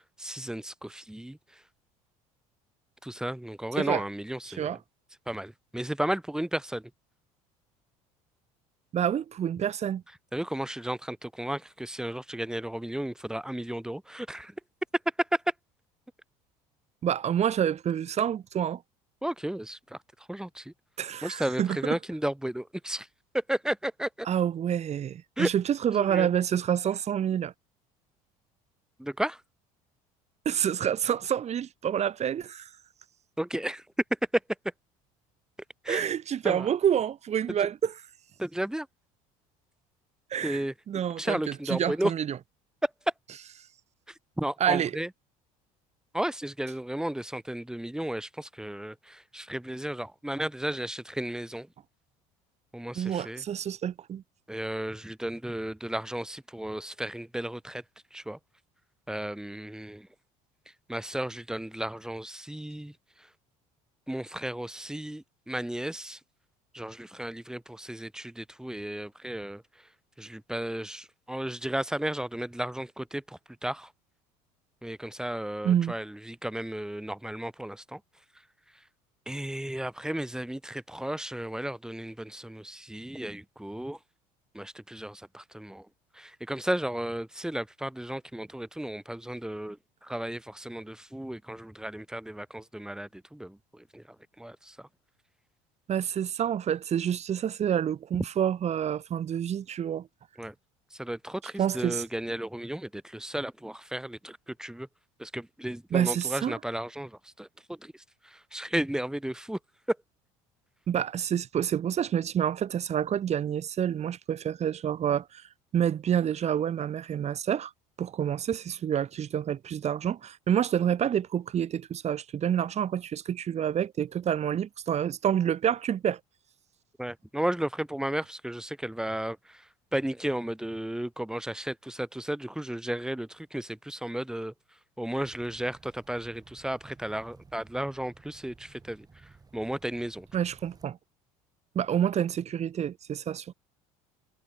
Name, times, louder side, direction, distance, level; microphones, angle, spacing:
voice 1, 0.2-1.4 3.0-4.8 5.3-6.9 10.3-14.5 15.3-15.4 19.2-20.0 20.3-20.7 21.2-23.1 23.3-24.3 25.4-25.5 25.9-26.3 29.0-29.4 33.4-33.8 35.8-36.1 36.4-36.7 38.4-38.9 40.4-40.7 41.2-42.1 42.8-42.9 44.4-45.1 46.1-51.7 52.7-53.4 54.5-57.8 58.1-58.4 59.1-60.1 60.9-62.9 64.1-66.2 66.7-69.6 70.2-73.9 74.8-78.0 79.3-84.0 84.5-85.9 86.1-94.0 94.4-94.9 100.4-100.5 100.9-104.9 105.2-107.9 108.2-109.6 109.9-110.0 127.0-129.6 129.9-134.5 135.0-139.1 139.5-140.3, right 1 dB, 5° right, 1.7 m, -34 dB
voice 2, 8.9-10.0 17.0-18.8 21.0-21.8 24.2-27.5 30.4-32.7 35.9-37.9 40.3-42.4 44.6-44.9 52.9-54.2 75.6-75.9 95.9-100.1 101.6-102.0 105.9-106.6 110.9-115.4 115.7-117.7 118.0-126.2 140.3-141.0 141.7-143.5, right 9 dB, 40° right, 0.9 m, -28 dB
sound 1, 135.1-140.9, right 4 dB, 20° right, 3.1 m, -56 dB
hypercardioid pair, 75°, 18 cm